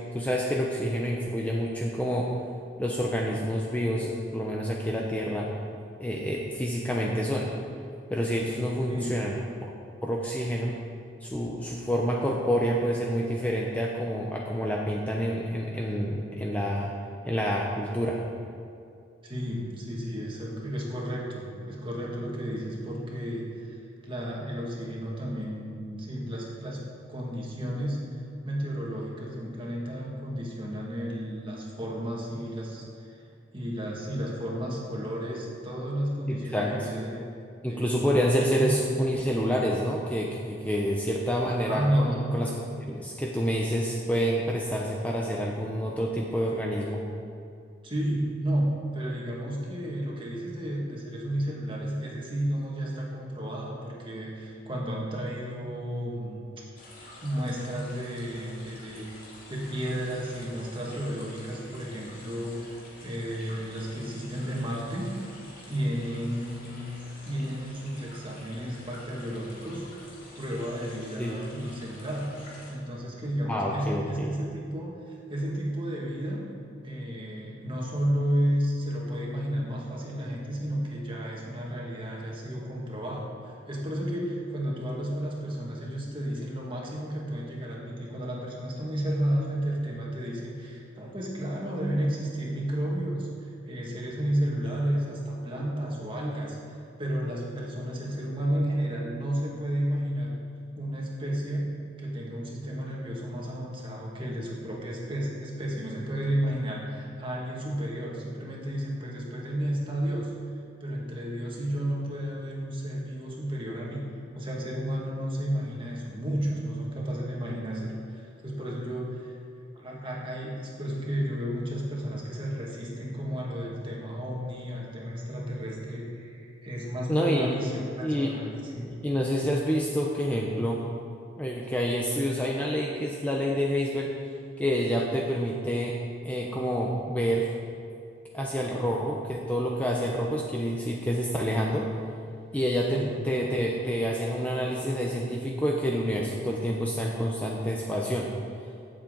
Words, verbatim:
Tú sabes que el oxígeno influye mucho en cómo los organismos vivos, por lo menos aquí en la Tierra, eh, eh, físicamente son. Pero si ellos no funcionan por, por oxígeno, su, su forma corpórea puede ser muy diferente a como, a como la pintan en, en, en, en la, en la cultura. Sí, sí, sí, es, es correcto, es correcto lo que dices porque la, el oxígeno también, sí, las, las condiciones meteorológicas de un planeta condicionan el- las formas y las, y las, y las formas, colores, todas las condiciones Exacto. de, de Incluso podrían ser seres unicelulares, ¿no? Que, que, que de cierta manera, con, ajá, con las condiciones que tú me dices, pueden prestarse para hacer algún otro tipo de organismo. sí, no, pero digamos que lo que dices de, de seres unicelulares, ese sí, digamos, ya está comprobado, porque cuando han traído mm, muestras de, de, de- de piedras y muestras geológicas, por ejemplo, eh, las que existen de Marte, tienen, tienen sus exámenes bacteriológicos prueba de vida Sí. unicelular. Entonces, que digamos, Ah, ok, ese, ok. es- ese tipo, ese tipo de vida eh, no solo es, se lo puede imaginar más fácil la gente, sino que ya es una realidad, ya ha sido comprobado. Es por eso que cuando tú hablas con las personas, ellos te dicen lo máximo que pueden llegar a admitir. Cuando la persona está muy cerrada frente al tema, te dice, no, pues claro, deben existir microbios, eh, seres unicelulares, hasta plantas o algas, pero las personas, el ser humano en general, no se puede imaginar una especie que tenga un sistema nervioso más avanzado que el de su propia espe- especie. No se puede imaginar a alguien superior. Simplemente dicen, pues después de mí está Dios, pero entre Dios y yo no puede haber un ser vivo superior a mí. O sea, el ser humano no se imagina eso, muchos no son capaces de imaginárselo. Entonces, por eso yo, a- a- hay- es por eso que yo veo muchas personas que se resisten como a lo del tema ovni, al tema extraterrestre, es más por No, una y, visión y, personal, sí. y no sé si has visto que, ejemplo, eh, que hay estudios, hay una ley que es la ley de Heisberg, que ella te permite eh, como ver hacia el rojo, que todo lo que va hacia el rojo es quiere decir que se está alejando, y ella te, te, te, te hacen un análisis ahí científico de que el universo todo el tiempo está en constante expansión.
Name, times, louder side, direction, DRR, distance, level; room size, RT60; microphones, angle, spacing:
voice 1, 0.1-2.3 2.8-5.5 6.0-7.5 8.1-9.7 10.0-10.7 11.2-16.9 17.3-18.2 36.3-36.9 37.6-42.5 42.9-47.0 71.2-71.4 73.5-74.3 127.1-127.5 128.0-128.4 129.0-130.8 131.4-134.1 134.6-136.0 136.2-137.5 138.3-141.9 142.5-148.3, equal, 10° left, -2 dB, 0.7 m, -28 dB
voice 2, 19.2-23.8 24.0-26.8 27.1-28.0 28.4-32.8 33.5-37.3 37.7-37.9 38.6-38.7 41.7-42.2 47.8-56.4 57.2-59.1 59.5-65.4 65.7-66.8 67.2-69.8 70.4-72.3 72.7-76.4 76.8-100.3 100.8-101.7 102.0-110.3 110.8-114.0 114.3-119.4 119.7-128.9 142.9-143.1, equal, 25° right, -3 dB, 2.0 m, -32 dB
sound 1, 56.8-72.7, left 2 dB, 45° left, 2.6 m, -48 dB
15.5 x 7.4 x 3.9 m, 2.4 s
head